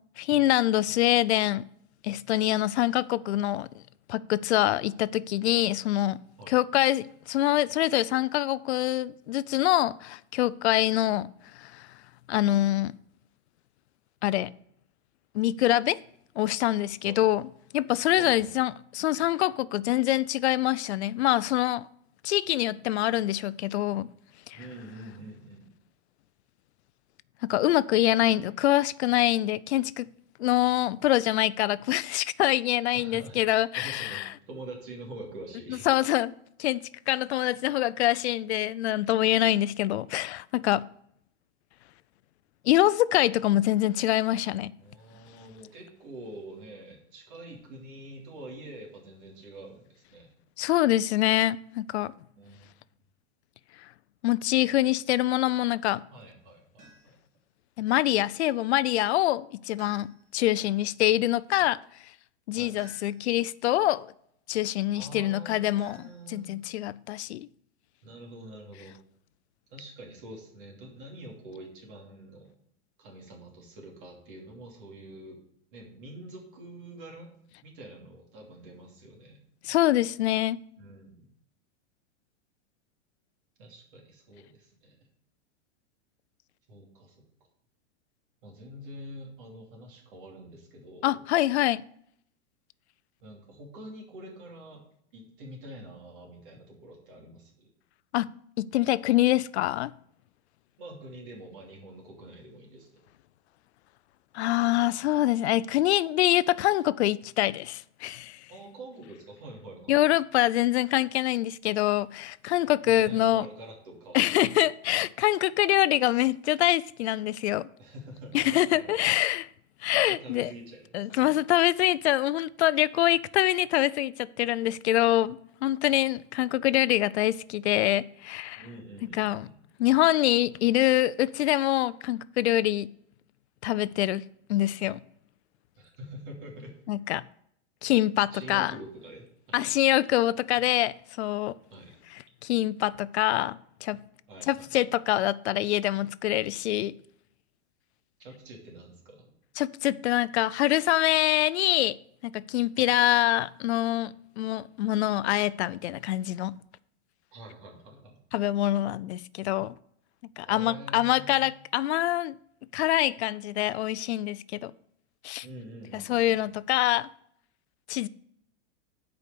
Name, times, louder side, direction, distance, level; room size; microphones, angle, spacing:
voice 1, 0.2-1.7 2.0-3.7 4.1-6.2 6.5-11.3 11.6-11.9 12.3-12.9 14.2-14.5 15.3-16.0 16.4-17.5 17.7-21.9 22.2-24.1 24.5-24.6 27.4-30.1 30.4-34.3 35.7-36.3 36.6-40.9 42.7-44.8 50.6-52.1 54.2-56.0 57.8-61.8 62.5-64.1 64.5-67.5 79.6-80.6 91.0-91.8 98.1-98.3 98.6-99.9 104.3-108.4 109.9-113.5 114.1-117.7 118.3-119.5 119.8-120.5 120.9-128.7 129.1-129.5 129.8-132.9 133.6-135.0 136.9-137.2 137.8-138.7 139.5-141.5 142.4-144.0 144.5-147.0 149.6-152.0 152.2-156.6 158.3-159.7 160.4-162.4 162.7-164.7 165.2-165.5 165.9-167.1 167.9-168.1, left 15 dB, 70° left, 0.5 m, -25 dB
voice 2, 18.2-18.5 24.5-25.7 32.9-35.9 44.8-50.3 51.9-52.1 52.4-52.7 56.1-57.2 62.6-62.8 64.9-66.6 68.0-69.0 69.7-72.5 73.0-75.4 75.7-77.3 77.6-79.4 80.8-81.3 83.6-85.0 86.7-87.2 88.4-91.2 93.2-94.9 95.1-97.7 100.8-103.0 108.5-110.0 112.8-114.5 117.8-119.1 119.9-121.4 125.8-126.0 128.6-129.5 135.8-136.7 138.3-139.7 141.7-142.0 144.3-144.7 148.2-149.3 152.8-153.0 157.3-158.2 160.4-161.5 165.4-166.5, right 1 dB, 50° right, 2.8 m, -46 dB
sound 1, 56.8-57.3 59.8-60.5 62.8-63.5 65.8-66.7, right 1 dB, 20° right, 1.9 m, -55 dB
9.2 x 5.1 x 6.7 m
supercardioid pair, 180°, 35 cm